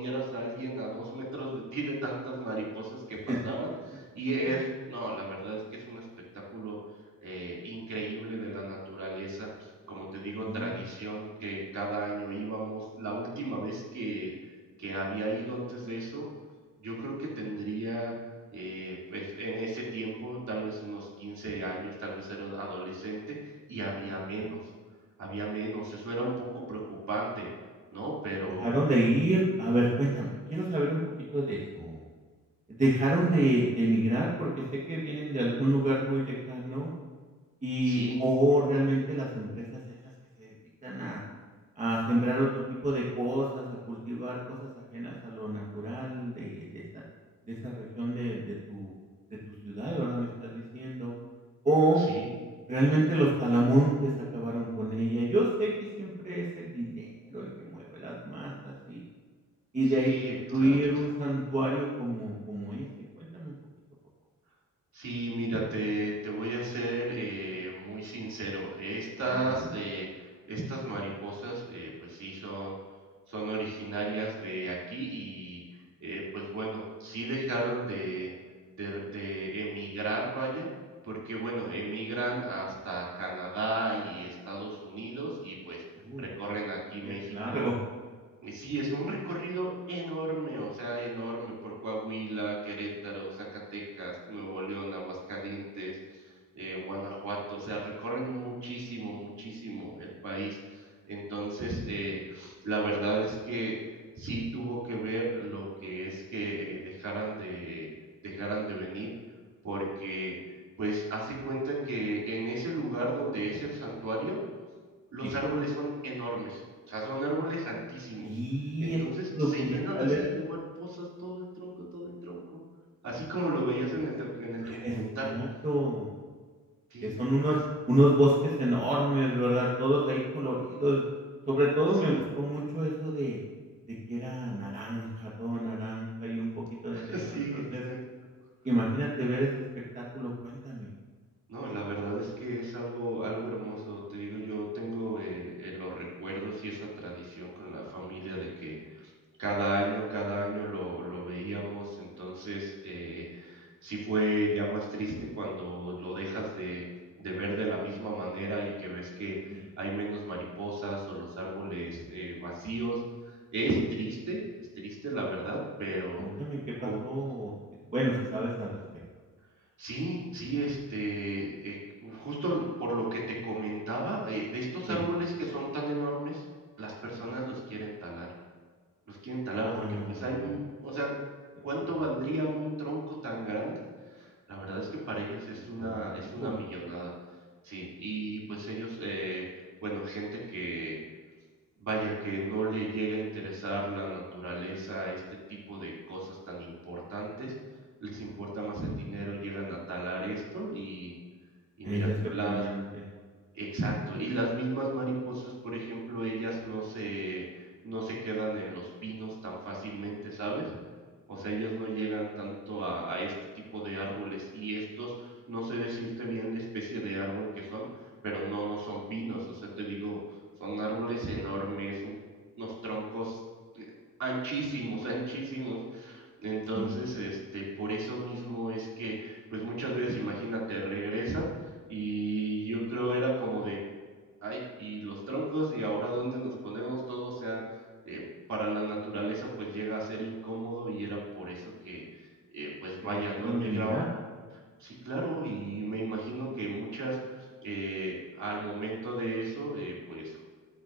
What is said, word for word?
a alguien a dos metros de ti de tantas mariposas que pasaban, y es no, la verdad es que es un espectáculo, eh, increíble de la naturaleza, como te digo, Ujú. tradición que cada año íbamos. La última vez que que había ido antes de eso, yo creo que tendría, eh, pues, en ese tiempo, tal vez unos quince años, tal vez era adolescente, y había menos, había menos. Eso era un poco preocupante, ¿no? Pero ¿Dejaron de ir? A ver, cuéntame, quiero saber un poquito de eso. ¿Dejaron de de migrar? Porque sé que vienen de algún lugar muy lejano y sí. o realmente las empresas esas que se dedican a a sembrar otro tipo de cosas, a cultivar cosas ajenas a lo natural de de esa de esa región de de tu de tu ciudad, ¿verdad?, me estás diciendo, o Sí. realmente los talamontes acabaron con ella. Yo sé que siempre es el dinero el que mueve las masas y y de ahí Sí, construir exacto. un santuario como como ese. Cuéntame un poquito, por favor. Sí, mira, te te voy a ser, eh, muy sincero. Estas, Ujú. eh, estas mariposas, eh, pues sí, son son originarias de aquí y, eh, pues bueno, sí dejaron de de de emigrar, vaya, porque, bueno, emigran hasta Canadá y Estados Unidos y, pues, Uy, recorren aquí es México. largo. Y sí, es un recorrido enorme, o sea, enorme por Coahuila, Querétaro, Zacatecas, Nuevo León, Aguascalientes, eh, Guanajuato, o sea, recorren muchísimo, muchísimo el país. Entonces, eh, la verdad es que sí tuvo que ver lo que es que, eh, dejaran de dejaran de venir, porque, pues, haz de cuenta que en ese lugar donde es el santuario, los Sí. árboles son enormes, o sea, son árboles altísimos. Sí, esos Entonces, se llenan documentales así de mariposas todo el tronco, todo el tronco, así como lo veías en el doc en el documental. Exacto. Que Sí, son unos así. unos bosques enormes, ¿verdad? Todos ahí coloridos. Sobre todo me Sí. gustó mucho eso de de que era naranja, todo naranja y un poquito de negro. Sí, Entonces, exacto. imagínate ver ese espectáculo, cuéntame. No, la verdad es que es algo algo hermoso. Te digo, yo tengo, eh eh, los recuerdos y esa tradición con la familia de que cada año cada año lo lo veíamos. Entonces, eh, sí fue ya más triste cuando lo dejas de de ver de la misma manera y que ves que Sí. hay menos mariposas o los árboles, eh, vacíos. Es triste, es triste, la verdad, pero Cuéntame qué com pasó, eh, bueno, si sabes al respecto. Sí, sí, este, eh, justo por lo que te comentaba, eh, de estos Sí. árboles que son tan enormes, las personas los quieren talar. Los quieren talar porque, pues, hay Ah. un o sea, ¿cuánto valdría un tronco tan grande? La verdad es que para ellos es una es una Demasiado. millonada. Sí, y pues ellos, eh, bueno, gente que, vaya, que no le llega a interesar la naturaleza, este tipo de cosas tan importantes, les importa más el dinero, llegan a talar esto y y Eh, ya mira, sé por las dónde. exacto, y las mismas mariposas, por ejemplo, ellas no se no se quedan en los pinos tan fácilmente, ¿sabes? O sea, ellas no llegan tanto a a este tipo de árboles, y estos, no sé decirte bien la especie de árbol que son, pero no, no son pinos, o sea, te digo, son árboles enormes, un unos troncos, eh, anchísimos, anchísimos. Sí. Entonces, este, por eso mismo es que, pues, muchas veces, imagínate, regresan y yo creo era como de: "Ay, ¿y los troncos? ¿Y ahora dónde nos ponemos todos?". O sea, eh, para la naturaleza, pues, llega a ser incómodo y era por eso que, eh, pues, Que vaya, no dejaron de migraban. migrar. Sí, claro, y me imagino que muchas, eh, al momento de eso, eh, pues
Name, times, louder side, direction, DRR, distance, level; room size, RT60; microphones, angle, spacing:
voice 1, 0.0-6.1 6.3-6.8 7.2-14.3 14.8-16.3 16.8-18.1 18.5-24.6 25.2-27.5 27.9-28.8 37.8-38.2 52.0-52.3 60.0-61.1 64.9-72.8 73.3-75.6 76.0-78.3 78.8-80.7 81.0-85.8 86.2-87.7 88.4-103.7 104.2-107.9 108.2-109.1 109.6-114.4 115.1-116.6 116.9-118.4 118.8-122.6 123.0-125.3 126.9-127.1 127.5-127.6 132.1-132.2 136.9-138.0 141.5-149.1 149.4-156.8 157.2-164.4 164.7-166.2 166.8-167.0 169.8-176.4 176.8-178.3 179.1-181.2 181.6-183.8 184.1-187.1 187.6-191.0 191.8-195.2 195.5-197.5 198.0-201.1 201.8-202.6 203.5-210.7 211.3-213.3 213.7-220.2 220.6-222.2 222.6-223.4 223.7-223.8 224.2-233.8 234.4-237.8 238.1-238.2 238.5-244.0 244.5-250.4, right 2 dB, 55° right, -4 dB, 2.7 m, -35 dB
voice 2, 10.4-10.8 24.1-24.2 28.6-31.0 31.3-32.0 32.7-36.9 37.6-39.8 40.4-40.5 40.8-41.2 41.8-47.0 47.5-48.9 49.6-51.1 51.6-52.0 52.7-55.7 56.0-59.0 59.7-60.1 60.5-62.9 63.2-63.5 86.0-86.2 87.0-87.7 115.2-115.3 118.2-119.0 119.3-120.2 124.6-124.9 125.2-126.1 127.0-127.6 127.9-131.0 131.5-133.4 134.1-136.5 136.8-137.2 137.5-137.8 138.6-139.5 139.9-140.9 159.5-159.6 166.2-166.6 167.0-167.5 167.9-168.7 174.9-175.0 179.6-180.2 185.8-186.5 201.8-202.1 202.5-202.8 226.7-226.9 243.1-244.0, right 1 dB, 20° right, -5 dB, 1.3 m, -29 dB
12.0 x 8.4 x 2.6 m, 1.5 s
wide cardioid pair, 160°, 34 cm